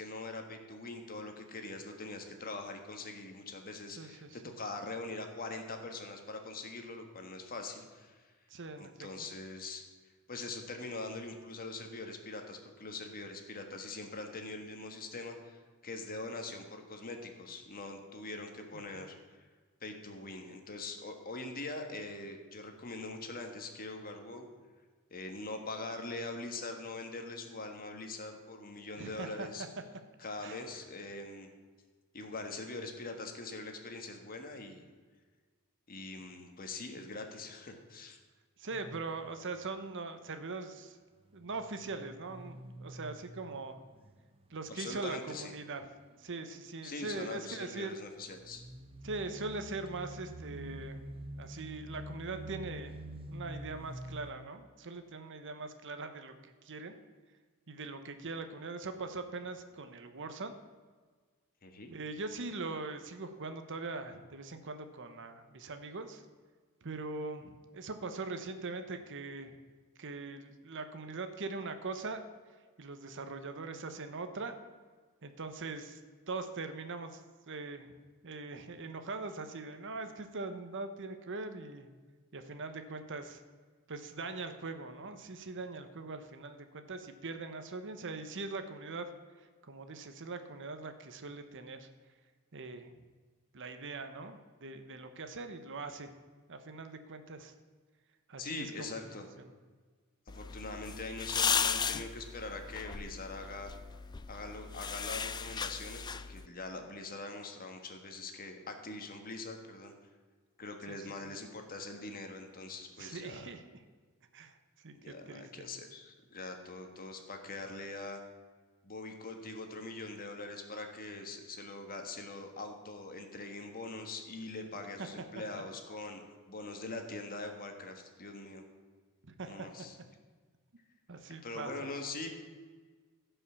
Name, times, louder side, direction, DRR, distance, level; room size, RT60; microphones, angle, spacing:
voice 1, 0.0-8.3 8.8-9.8 10.3-19.1 19.8-24.5 25.1-29.6 30.2-31.5 32.1-34.8 35.9-38.2 44.7-45.5 46.8-48.6 61.6-61.9 98.4-99.2 100.3-103.7 104.3-109.9 110.6-113.4 115.0-118.2 118.8-128.6 129.5-130.0 131.3-132.3, left 2 dB, 40° left, 5 dB, 1.5 m, -43 dB
voice 2, 4.0-4.4 8.5-8.9 18.9-19.1 29.0-29.5 30.4-30.6 38.6-41.0 41.3-43.8 44.5-45.8 46.2-48.0 49.0-51.0 51.4-53.0 53.3-56.9 57.7-60.5 61.9-66.2 66.8-69.6 70.0-72.2 72.8-74.6 75.2-76.0 76.3-77.9 78.2-81.9 82.3-83.4 83.9-89.1 89.4-91.9 92.5-93.0 93.5-96.1 96.5-97.5 98.3-99.0 99.4-99.5 110.9-111.0 113.0-113.6 114.3-114.6 114.8-115.7 125.0-125.1 129.2-129.9 131.1-131.9, right 3 dB, 55° right, 8 dB, 1.0 m, -41 dB
sound 1, 38.7-39.7 41.2-45.7 46.1-46.6 48.0-54.3, right 1 dB, 25° right, 0.7 m, -47 dB
sound 2, 100.3-106.5, left 6 dB, 20° left, 0.3 m, -36 dB
15.5 x 5.6 x 7.0 m, 1.5 s
head